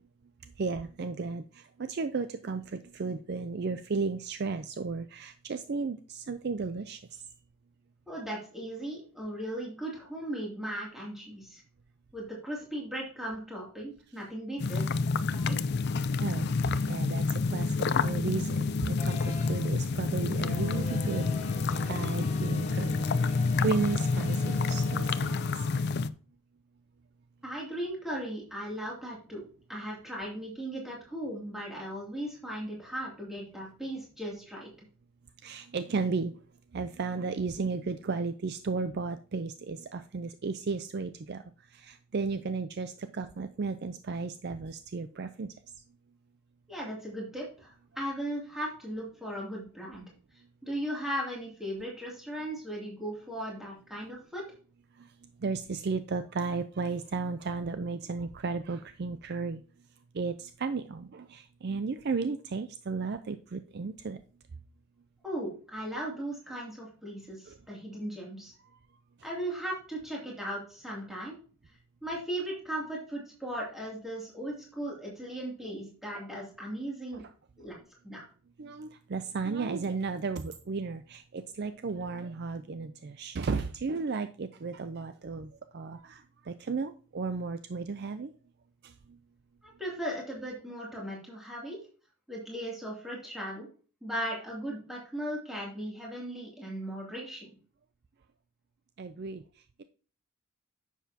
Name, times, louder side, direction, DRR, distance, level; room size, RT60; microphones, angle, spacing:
voice 1, 0.4-7.2 16.2-16.5 16.7-21.3 21.8-25.4 25.7-26.1 35.4-36.4 36.7-45.5 55.0-59.6 60.1-64.2 67.5-67.6 68.6-68.8 77.1-77.2 78.6-88.3 88.8-89.2 99.0-99.4, right 4 dB, 45° right, 10 dB, 0.4 m, -34 dB
voice 2, 8.1-11.6 12.1-15.0 15.3-15.6 27.4-29.4 29.7-34.7 46.7-50.1 50.6-54.4 65.2-68.5 69.2-71.4 72.0-77.2 77.6-77.8 78.0-78.2 89.6-91.8 92.3-93.7 94.0-97.5, right 1 dB, ahead, -4 dB, 2.6 m, -37 dB
sound 1, 14.6-26.1, left 4 dB, 50° left, 0.4 m, -29 dB
sound 2, 19.0-25.5, left 2 dB, 30° left, 1.3 m, -44 dB
10.0 x 7.1 x 2.8 m, 0.39 s
head